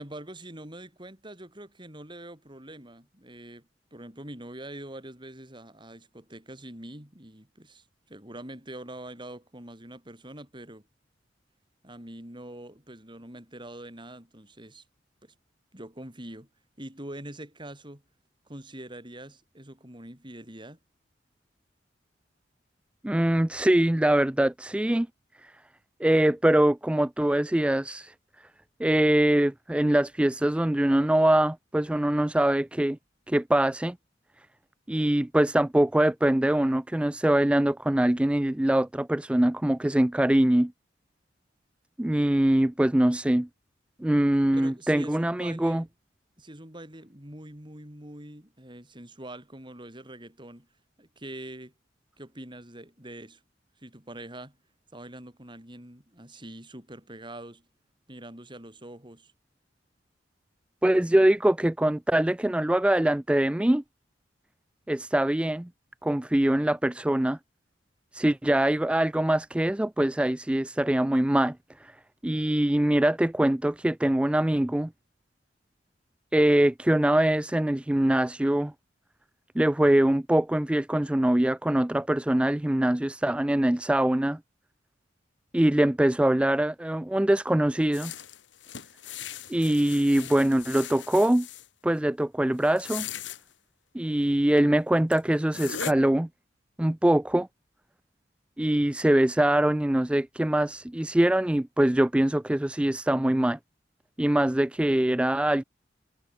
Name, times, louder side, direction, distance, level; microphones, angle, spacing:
voice 1, 0.0-10.9 11.8-14.8 15.2-15.3 15.7-16.5 16.8-18.0 18.5-20.8 44.5-45.9 46.4-50.7 51.0-51.7 52.2-53.4 53.8-54.6 54.9-57.7 58.1-59.3, right 1 dB, 25° right, 7.2 m, -44 dB
voice 2, 23.0-25.1 25.4-25.5 26.0-28.1 28.8-33.0 33.3-34.0 34.9-40.7 42.0-43.5 44.0-45.8 60.8-63.8 64.9-65.7 66.0-67.4 68.1-71.6 71.8-71.9 72.2-74.9 76.3-78.7 79.6-84.4 85.5-88.1 89.5-91.5 91.8-93.1 93.9-96.3 96.8-97.5 98.6-103.6 104.2-105.6, right 1 dB, 5° right, 0.3 m, -23 dB
sound 1, 87.9-91.7 92.6-93.4 94.6-94.7 95.1-95.2 95.5-95.9, left 8 dB, 85° left, 2.5 m, -39 dB
head